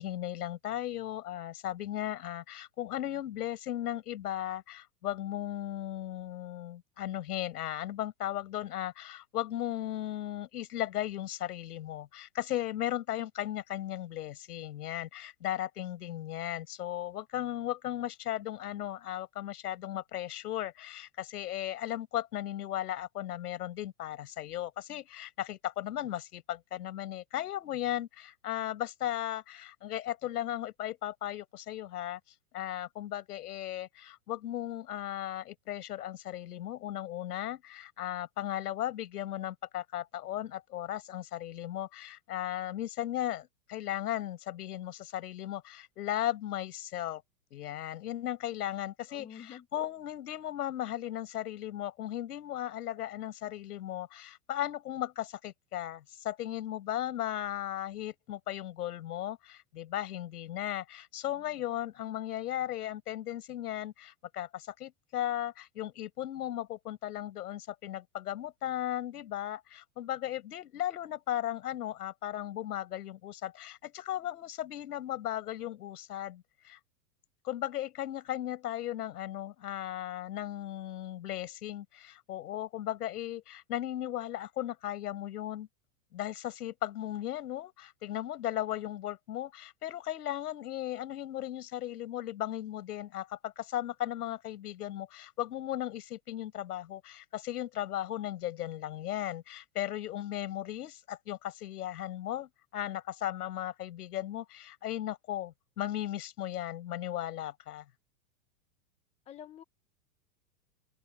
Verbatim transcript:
hinay lang tayo, ah, sabi nga, ah, kung ano yung blessing ng iba, 'wag mong anuhin, ah, ano bang tawag dun, ah, 'wag mong ilagay yung sarili mo. Kasi meron tayong kanya-kanyang blessing, 'yan. Darating din 'yan. So, 'wag kang 'wag kang masyadong ano, ah, 'wag kang masyadong ma-pressure. Kasi, eh, alam ko at naniniwala ako na meron din para sa'yo. Kasi nakita ko naman masipag ka naman, eh, kaya mo 'yan. Ah, basta hangga't eto lang ang maipapayo ko sa'yo, ha, ah, kumbaga, eh, 'wag mong, ah, i-pressure ang sarili mo unang-una, ah, pangalawa bigyan mo ng pagkakataon at oras ang sarili mo. Ah, minsan nga kailangan sabihin mo sa sarili mo, "Love myself." 'Yan, 'yun ang kailangan kasi Mhm. kung hindi mo mamahalin ang sarili mo, kung hindi mo aalagaan ang sarili mo, paano kung magkasakit ka? Sa tingin mo ba ma-hit mo pa yung goal mo? 'Di ba, hindi na. So ngayon ang mangyayari, ang tendency niyan magkakasakit ka, yung ipon mo mapupunta lang doon sa pinagpagamutan, 'di ba? Kumbaga, eh, 'di lalo na parang ano, ah, parang bumagal yung usad at saka huwag mong sabihin na mabagal yung usad. Kumbaga, eh, kanya-kanya tayo ng ano, ah, ng blessing. Oo, kumbaga, eh, naniniwala ako na kaya mo 'yun. Dahil sa sipag mong 'yan 'no, tignan mo dalawa yung work mo. Pero kailangan, eh, anuhin mo rin yung sarili mo, libangin mo din. Ah, kapag kasama ka ng mga kaibigan mo, 'wag mo munang isipin yung trabaho. Kasi yung trabaho nandiya-diyan lang 'yan. Pero yung memories at yung kasiyahan mo, ah, na kasama ang mga kaibigan mo, ay naku, mami mo 'yan, maniwala ka. Alam mo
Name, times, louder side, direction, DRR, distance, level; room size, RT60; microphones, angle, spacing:
voice 1, 0.0-47.2 47.5-76.8 77.4-85.7 86.1-107.8, left 12 dB, 75° left, 6.3 m, -36 dB
voice 2, 49.1-49.6 109.3-109.6, left 9 dB, 15° left, 1.2 m, -47 dB
open air
supercardioid pair, 170°, 46 cm